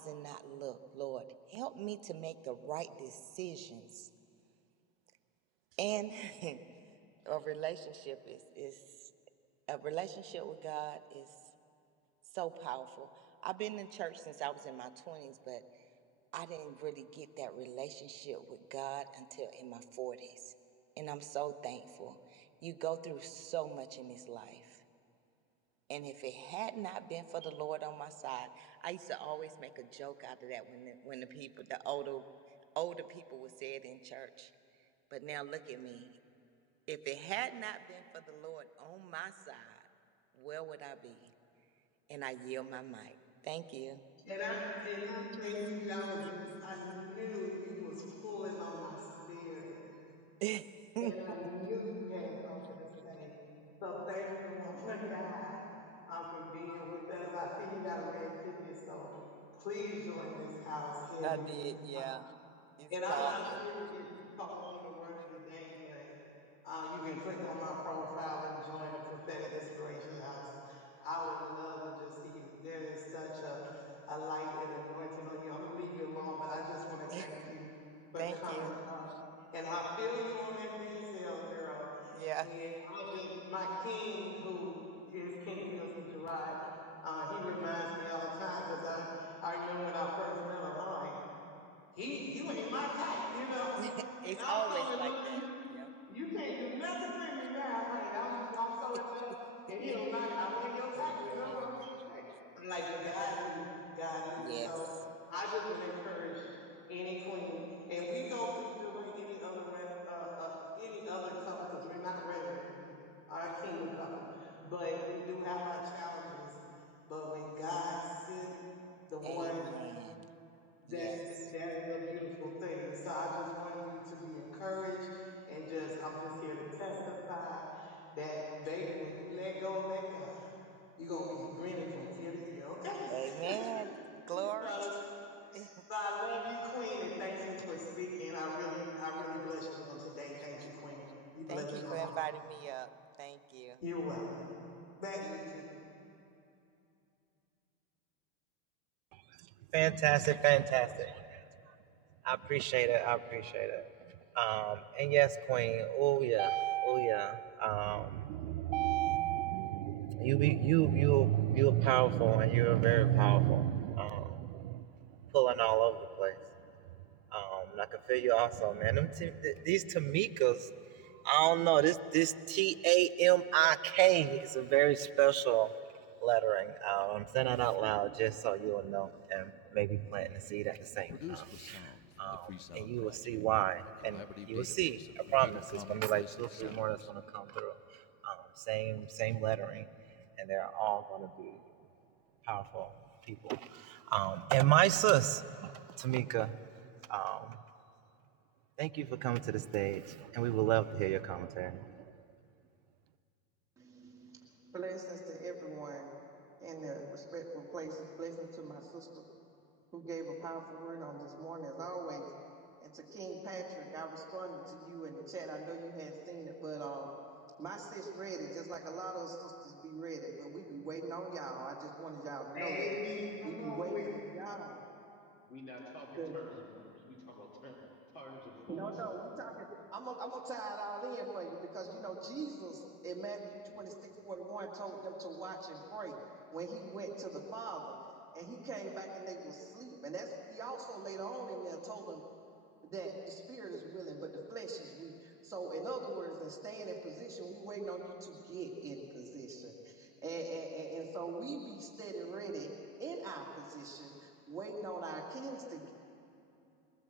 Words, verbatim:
and not look, Lord. Help me to make the right decisions. And a relationship is, is a relationship with God is so powerful. I've been in church since I was in my twenties, but I didn't really get that relationship with God until in my forties. And I'm so thankful. You go through so much in this life. And if it had not been for the Lord on my side, I used to always make a joke out of that when the, when the people, the older, older people would say it in church. But now look at me. If it had not been for the Lord on my side, where would I be? And I yield my mic. Thank you. And I, and I thank you. I, was, I knew you was pulling on my spirit. And I knew you had something to say. So thank you, woman of God, um, for being with us. I see you got a red ticket, so please join this house. I did, yeah. It's and I'm not sure if it's called on the word of the day, but uh, you can click on my profile and join the Prophetic Inspiration House. I would love to just see you. There is such a, a light and anointing on you. I'm going to leave you alone, but I just want to thank you for thank coming you. up. And I feel you on that Denzel, girl. Yeah. And I just, my king, who is King T L C Gerard, uh, he reminds me all the time because I, I remember when I first met him, I'm like, he, you ain't my type, you know. It's and I'm always so like love, that. Yep. You can't do nothing with me now, honey. I'm, I'm so in love. And he was like, I'm in your type, you know what I'm trying to say? I'm like, God knew, God knew. Yes. So I just want to encourage any queen, and we go through just like any other red, uh, uh, any other couple, because we're not regular people, our kingdom couple, but we do have our challenges. But when God sent the one, That, yes. that is a beautiful thing. So I just want you to be encouraged and just, I'm just here to testify that, baby, when you let go and let God, you're going to be grinning from ear to ear, okay? Amen. Glory. so, so I love you, Queen, and thank you for speaking. I really, I really bless you on today. Thank you, Queen. You thank you for inviting me up. Thank you. You're welcome. Back to you, King. Fantastic, fantastic. I appreciate it. I appreciate it. Um, and yes, Queen. Oh yeah. Oh yeah. Um, you be you you you are powerful, and you are very powerful. Um, pulling all over the place. Um, and I can feel you also, man. Them t- th- these Tamikas. I don't know. This this T A M I K is a very special lettering. Um, I'm saying that out loud just so you'll know, and maybe planting the seed at the same time. Um, and you will see why, and you will see. I promise, it's gonna be like two or three more that's gonna come through. Um, same same lettering, and they're all gonna be powerful people. Um, and my sis, Tamika, um, thank you for coming to the stage, and we would love to hear your commentary. Blessings to everyone in their respectful places. Blessings to my sister who gave a powerful word on this morning, as always. And to King Patrick, I responded to you in the chat. I know you hadn't seen it, but um, my sis ready, just like a lot of us sisters be ready, but we be waiting on y'all. I just wanted y'all to know that. Amen. We be on, waiting on y'all. We not talking terms words. We talking about ter- terms and No, force. no, we talking. I'm gonna, I'm gonna tie it all in for you because you know Jesus in Matthew twenty-six forty-one told them to watch and pray when he went to the Father, and he came back and they was asleep. And that's he also later on in there told them that the spirit is willing, but the flesh is weak. So in other words, in staying in position, we waiting on you to get in position. And, and, and so we be steady ready in our position, waiting on our kings to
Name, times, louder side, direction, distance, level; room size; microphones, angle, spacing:
voice 1, 0.0-4.1 5.8-6.6 7.3-8.8 9.7-11.3 12.3-13.1 13.4-15.6 16.3-20.5 21.0-24.8 25.9-32.2 32.8-34.5 35.1-36.1 36.9-39.8 40.4-41.3 42.1-43.2 43.4-44.0 45.4-45.5 50.4-50.7 50.9-51.1 61.2-62.3 62.8-63.6 77.1-77.3 78.2-78.7 82.1-82.5 93.8-93.9 94.2-95.4 95.7-95.9 100.9-101.9 104.4-104.7 119.2-120.3 120.9-121.2 133.1-133.9 134.3-134.8 135.5-135.7 141.5-142.9 143.2-143.8, right 14 dB, 75° right, 0.9 m, -42 dB
voice 2, 44.2-49.8 51.0-53.3 53.8-55.7 56.1-59.1 59.5-61.4 61.9-62.0 62.9-66.1 66.6-77.7 78.1-79.1 79.5-82.2 82.4-84.8 85.1-86.6 87.0-91.2 92.0-93.9 94.2-95.5 96.1-99.4 99.7-102.2 102.5-104.9 105.3-106.5 106.9-113.0 113.3-116.5 117.0-118.0 118.3-118.6 119.1-119.7 120.8-130.5 131.0-133.6 134.3-134.9 135.5-141.1 141.3-142.1 143.8-144.4 145.0-145.7 222.5-224.2, left 1 dB, 70° left, 4.9 m, -40 dB
voice 3, 149.7-151.2 152.2-153.9 154.4-164.8 165.3-166.3 167.3-170.6 171.2-175.7 176.2-181.9 182.2-187.7 188.2-189.8 190.4-191.5 192.5-192.9 193.3-193.6 194.1-195.7 196.0-196.5 197.1-197.5 198.8-201.9, right 16 dB, 45° right, 0.4 m, -31 dB
Human voice, 181.1-187.1, left 11 dB, 90° left, 0.8 m, -48 dB
voice 4, 203.8-206.1 206.6-209.2 209.9-212.3 212.8-217.1 217.6-222.9 223.4-224.8 226.2-226.4 228.7-236.2 236.5-237.9 238.3-242.2 242.8-252.7 253.0-255.9, right 3 dB, 10° right, 1.9 m, -43 dB
voice 5, 225.5-227.8 228.1-229.3 233.8-233.9, left 1 dB, 30° left, 2.7 m, -50 dB
21.5 x 19.0 x 7.6 m
supercardioid pair, 175°, 30 cm